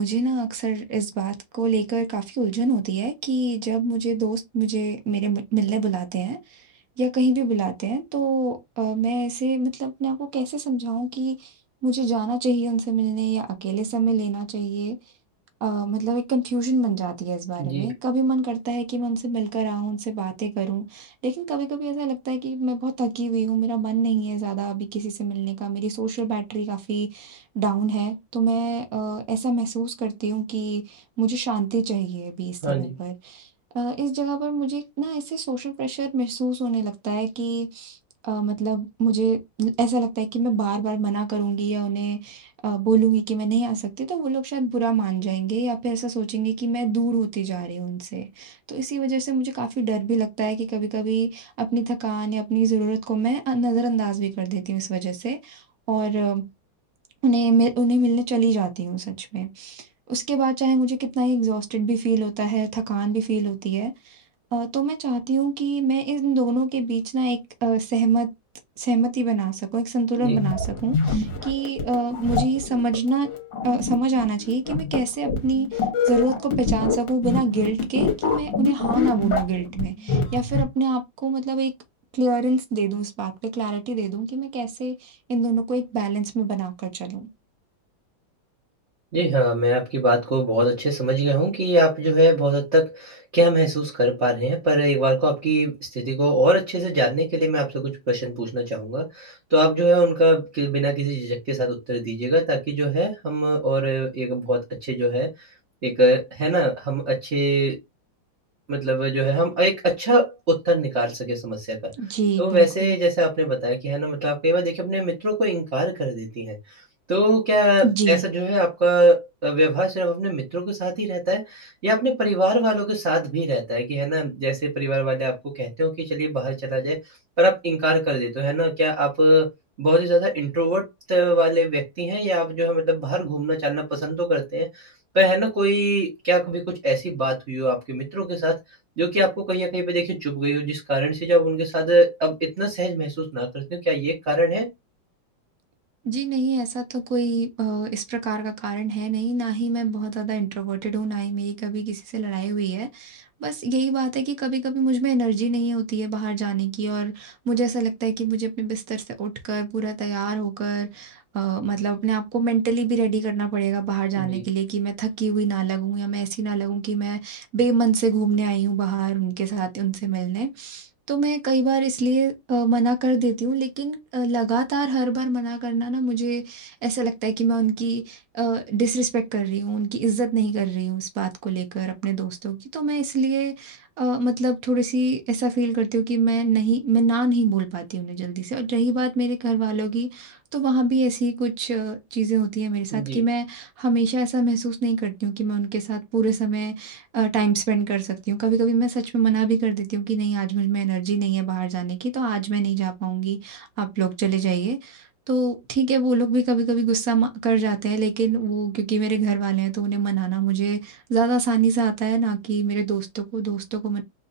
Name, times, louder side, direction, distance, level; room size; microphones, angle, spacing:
voice 1, 0.0-6.6 7.0-11.5 11.8-15.0 15.6-33.5 33.7-38.0 38.2-56.5 57.2-64.2 64.5-68.3 68.8-73.3 73.6-81.7 82.1-87.3 112.0-113.0 117.8-118.2 146.0-214.0, right 4 dB, 60° right, 0.9 m, -24 dB
voice 2, 17.6-17.9 32.6-33.0 70.2-70.4 89.1-105.5 105.8-107.8 108.7-111.9 112.4-116.8 117.1-127.0 127.4-129.5 129.8-138.6 139.0-144.7 164.2-164.4 192.9-193.2, right 1 dB, 40° right, 1.2 m, -22 dB
sound 1, 70.2-80.6, left 4 dB, 65° left, 1.7 m, -25 dB
5.2 x 2.6 x 2.4 m
omnidirectional pair, 2.2 m